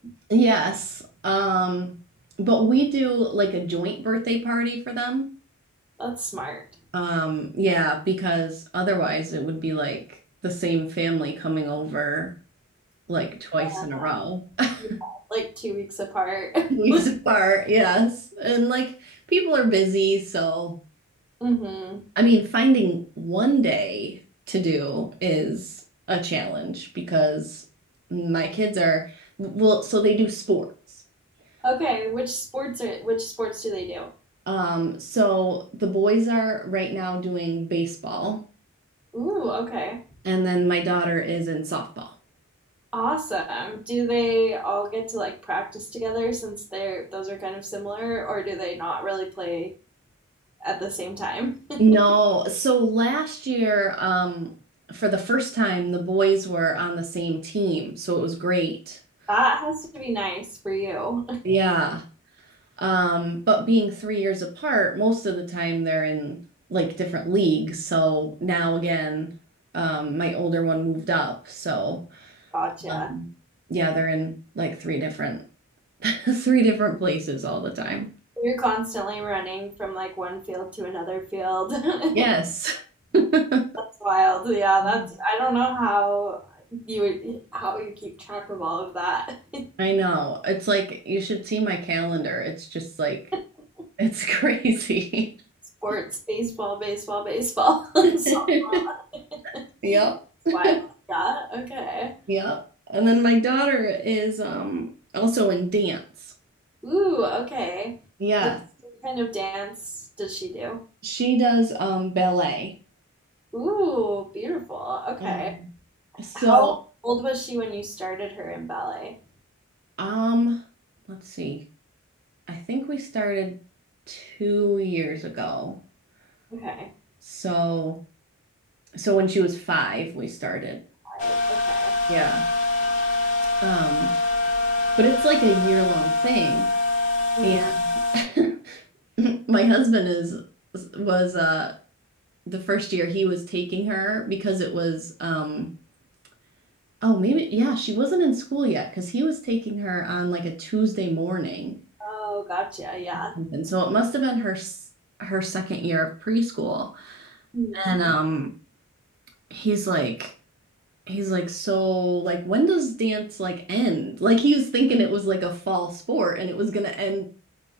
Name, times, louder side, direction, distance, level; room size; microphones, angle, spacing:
voice 1, 0.3-1.9 2.4-5.3 6.9-10.0 10.4-12.3 13.1-15.0 16.7-20.8 22.2-24.2 24.5-25.7 26.1-27.6 28.1-30.7 34.5-38.4 40.2-42.1 51.8-54.5 54.9-59.0 61.4-62.0 62.8-66.4 66.7-69.3 69.7-72.3 72.9-73.3 73.7-75.4 76.0-78.1 82.1-82.8 83.1-83.7 84.8-85.1 89.8-93.2 94.0-95.3 98.0-98.9 99.8-100.2 100.5-100.8 102.3-102.6 102.9-104.9 105.1-106.0 108.2-108.6 111.0-112.8 115.2-115.7 116.2-116.7 120.0-120.6 121.1-121.6 122.5-123.5 124.1-125.8 127.3-128.0 128.9-130.8 132.1-132.4 133.6-134.1 135.0-136.7 137.4-138.8 139.2-140.4 140.7-141.7 142.5-145.7 147.0-151.8 153.1-154.7 155.2-157.3 157.7-158.5 159.5-160.3 161.1-167.2, right 2 dB, 45° right, 0.5 m, -23 dB
voice 2, 6.0-6.6 13.6-14.2 15.0-17.0 21.4-22.0 31.6-34.1 39.1-40.0 42.9-49.7 50.6-51.8 59.3-61.4 72.5-73.1 78.4-82.3 84.0-86.4 86.7-89.7 95.8-98.1 98.3-98.8 99.5-100.1 100.5-100.8 101.1-102.1 106.8-107.9 108.4-108.5 109.0-109.7 110.2-110.8 113.5-115.5 116.3-116.7 117.0-119.1 126.5-126.9 131.0-131.9 137.4-137.7 152.0-153.3 157.5-157.9, right 2 dB, 5° right, 0.8 m, -27 dB
sound 1, 131.2-138.2, left 2 dB, 35° left, 0.5 m, -23 dB
5.0 x 2.6 x 2.3 m
head